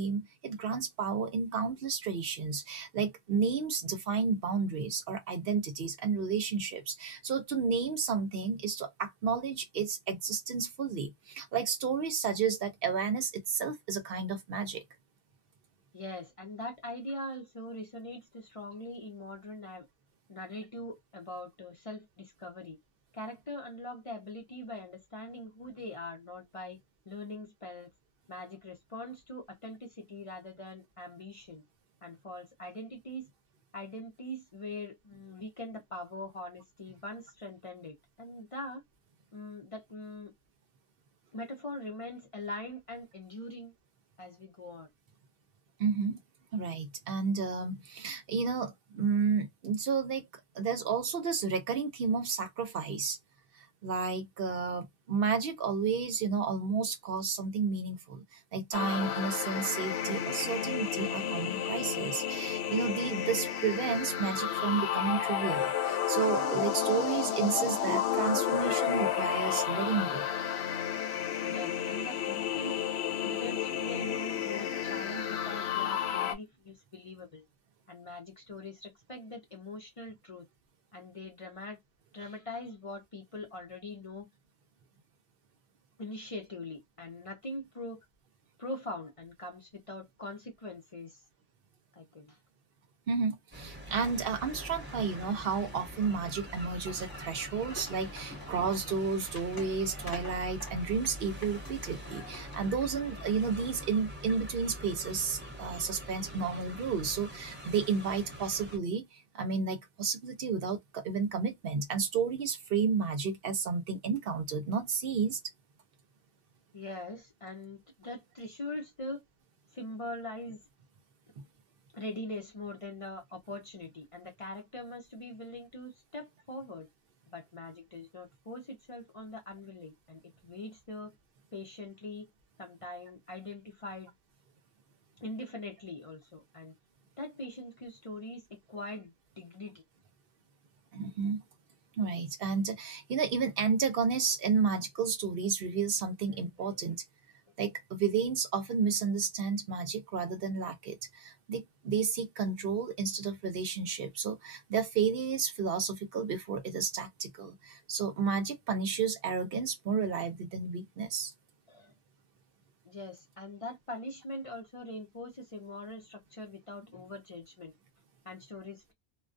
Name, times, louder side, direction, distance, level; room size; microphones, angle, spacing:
voice 1, 0.0-14.8 45.8-46.2 46.5-50.3 50.5-53.2 53.6-70.2 93.1-115.4 140.9-141.4 142.0-147.0 147.6-161.3, right 5 dB, 65° right, 0.7 m, -32 dB
voice 2, 15.9-19.9 20.3-22.8 23.1-26.8 27.1-27.9 28.3-31.6 32.0-33.3 33.7-38.8 39.3-40.3 41.3-43.7 44.2-44.9 71.4-72.8 73.2-77.5 77.9-80.5 80.9-81.8 82.1-84.3 86.0-88.0 88.6-91.2 92.0-92.4 116.7-119.2 119.7-120.6 121.9-126.9 127.3-131.1 131.5-132.3 132.6-134.1 135.2-136.8 137.2-139.8 141.0-141.1 146.3-146.8 161.7-161.9 162.8-167.7 168.2-168.9, left 2 dB, 35° left, 0.6 m, -42 dB
sound 1, 58.7-76.3, left 10 dB, 80° left, 0.8 m, -32 dB
sound 2, 93.5-108.8, equal, 10° right, 1.0 m, -45 dB
sound 3, 93.9-103.9, left 1 dB, 20° left, 1.0 m, -49 dB
2.2 x 2.2 x 2.5 m
omnidirectional pair, 1.1 m